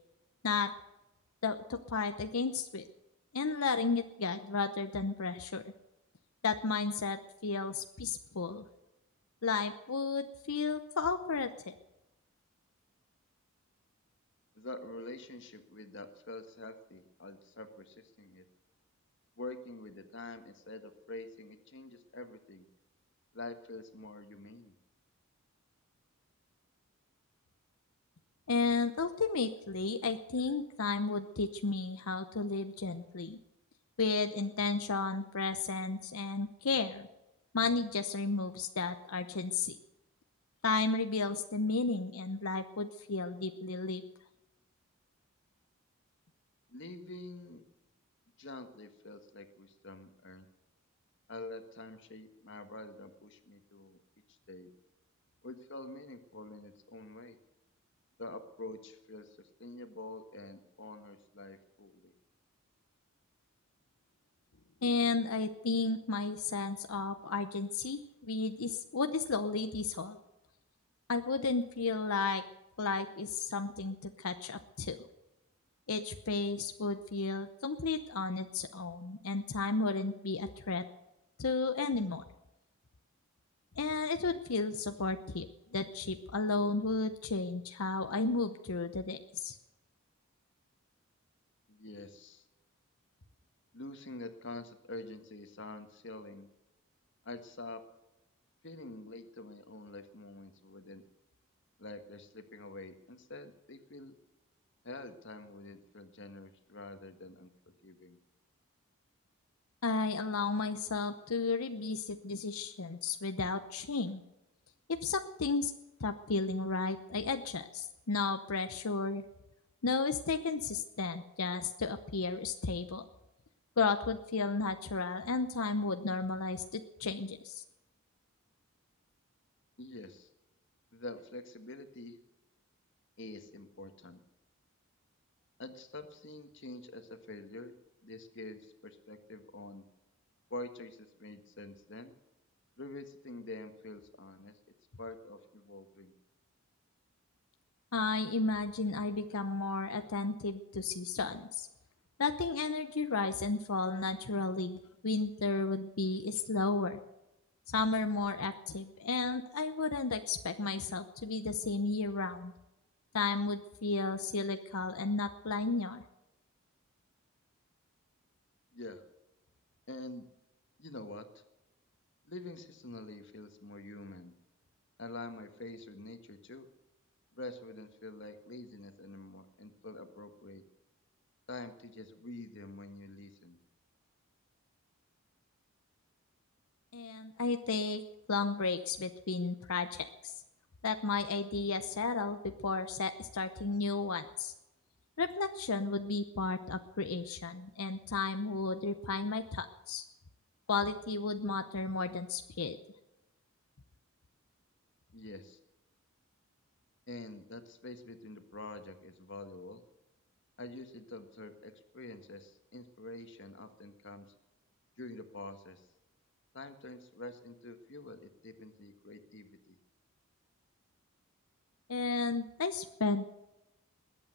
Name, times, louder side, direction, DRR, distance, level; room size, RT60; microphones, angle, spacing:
voice 1, 1.4-2.9 3.3-5.6 6.4-8.6 9.4-11.7 28.5-33.4 34.0-37.1 37.5-39.8 40.6-44.0 64.8-70.2 71.1-72.4 72.8-75.0 75.9-80.8 81.4-82.2 83.8-85.5 85.7-89.5 109.8-114.2 114.9-115.7 116.0-119.2 119.8-123.0 123.8-127.6 147.9-151.7 152.2-157.0 157.7-162.5 163.1-166.0 186.9-188.0 188.3-190.4 190.8-194.5 195.2-200.0 200.7-202.8 221.9-223.3, left 4 dB, 85° left, 8 dB, 0.9 m, -33 dB
voice 2, 14.5-18.4 19.4-22.7 23.3-24.7 46.7-47.6 48.4-50.5 51.3-54.0 54.3-54.7 55.4-57.4 58.2-62.1 91.7-92.4 93.7-96.5 97.2-97.8 98.6-101.0 101.8-104.1 104.8-107.5 107.8-108.2 129.8-130.3 130.9-132.2 133.2-134.2 135.6-137.7 138.0-139.9 140.5-142.1 142.8-144.5 145.0-146.1 168.7-169.0 169.9-170.3 170.8-171.3 172.2-174.3 175.0-176.7 177.3-180.6 181.5-183.6 205.1-205.6 207.1-209.8 210.6-214.3 215.0-215.8 216.5-219.8, left 2 dB, 55° left, 9 dB, 1.6 m, -46 dB
20.5 x 8.7 x 8.0 m, 0.93 s
head